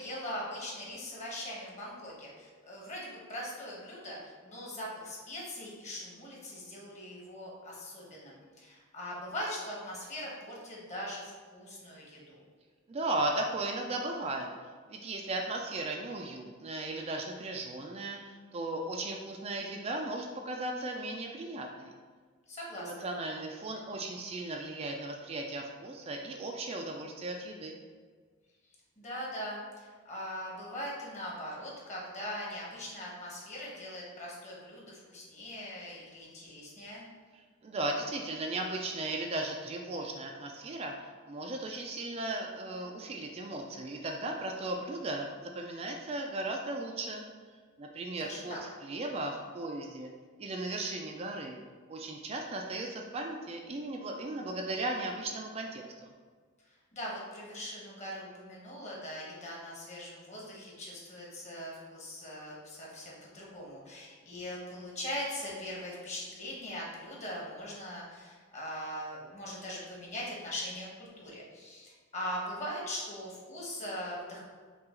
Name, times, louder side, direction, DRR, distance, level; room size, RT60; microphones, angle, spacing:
voice 1, 0.0-12.4 22.5-23.0 29.0-37.0 48.2-48.6 56.9-74.4, equal, 35° left, -4 dB, 1.2 m, -41 dB
voice 2, 12.9-14.5 14.9-21.9 22.8-27.8 37.6-47.2 47.8-50.1 50.4-51.6 51.9-56.1, right 2 dB, 30° right, 1 dB, 0.3 m, -36 dB
5.6 x 2.4 x 3.7 m, 1.5 s
head